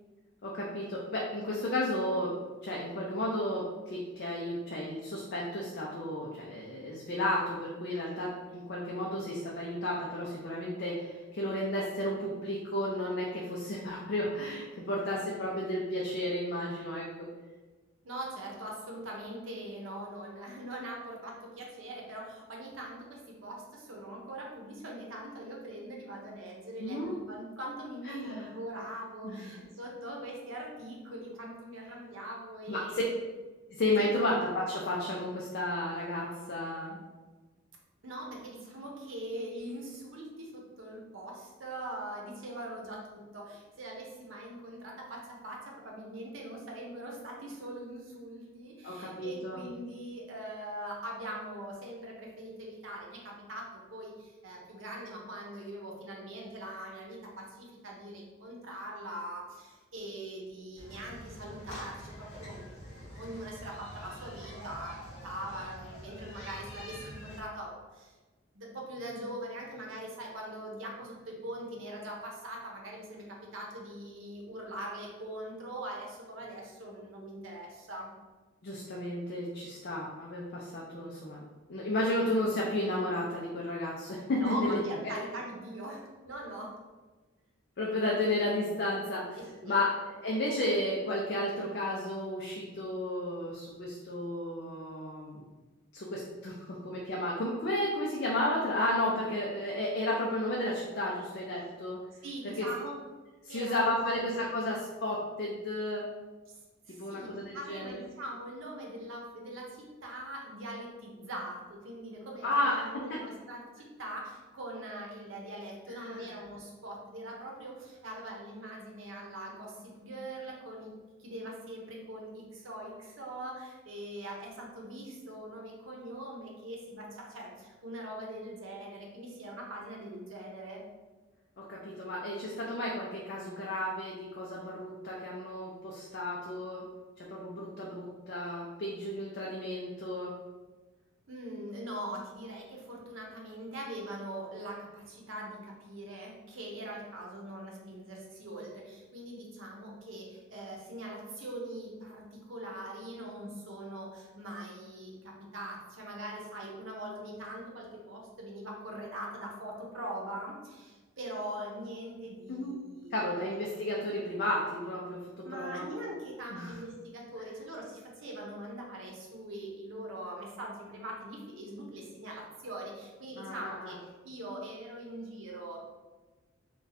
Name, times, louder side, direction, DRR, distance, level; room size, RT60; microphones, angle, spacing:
voice 1, 0.4-2.3 2.6-17.3 26.8-27.1 28.1-28.5 29.2-29.6 32.7-33.0 33.7-37.0 48.8-49.6 78.6-81.4 81.7-85.1 87.8-95.4 95.9-102.0 102.4-102.7 103.4-106.0 107.0-108.0 112.4-113.2 115.9-116.3 131.6-136.8 137.3-140.3 162.5-162.8 163.1-165.9 166.5-166.7 173.4-173.9, left 1 dB, 55° left, -3 dB, 0.5 m, -33 dB
voice 2, 18.0-33.0 34.0-34.2 38.0-64.9 65.2-68.1 68.5-78.1 84.3-86.7 89.3-89.8 102.2-103.0 103.5-104.5 106.9-120.9 121.2-130.8 141.3-163.4 165.4-175.8, right 1 dB, 80° right, -1 dB, 0.8 m, -42 dB
sound 1, 60.8-67.4, equal, 30° left, 0.9 m, -46 dB
2.6 x 2.3 x 4.0 m, 1.2 s
head